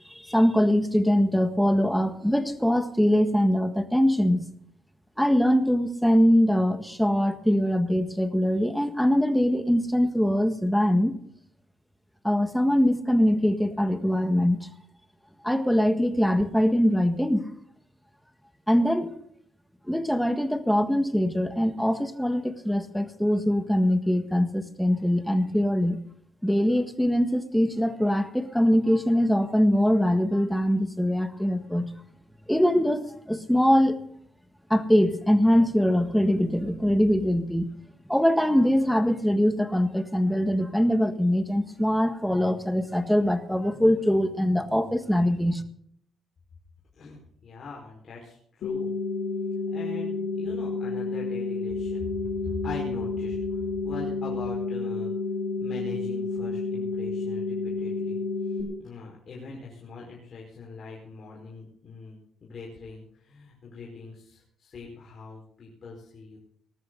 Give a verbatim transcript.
Some colleagues didn't uh, follow up, which caused delays and uh, the tensions. I learned to send uh, short, clear updates regularly. And another daily instance was when uh, someone miscommunicated a requirement. I politely clarified in writing, and then which avoided the problems later. And office politics respects those who communicate consistently and clearly. Daily experiences teach that proactive communication is often more valuable than this reactive effort. Even those small updates enhance your uh, credibility. credibility. Over time, these habits reduce the conflicts and build a dependable image, and smart follow ups are a subtle but powerful tool in the office navigation. Yeah, that's true. And you know, another daily lesson I noticed was about uh, managing first impression repeatedly. Uh, even a small interaction like morning mm, greeting, greetings shape how people see you.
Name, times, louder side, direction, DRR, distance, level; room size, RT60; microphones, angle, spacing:
voice 1, 0.1-4.4 5.2-11.2 12.2-14.6 15.4-17.5 18.7-19.1 19.9-26.0 26.4-31.9 32.5-34.0 34.7-37.7 38.1-45.6, equal, ahead, 9 dB, 1.6 m, -23 dB
voice 2, 46.9-48.9 49.7-55.1 55.6-66.4, left 4 dB, 45° left, -3 dB, 4.9 m, -42 dB
sound 1, 48.6-58.6, left 3 dB, 85° left, 3.2 m, -30 dB
19.5 x 13.5 x 4.0 m, 0.66 s
cardioid pair, 115°, 0 cm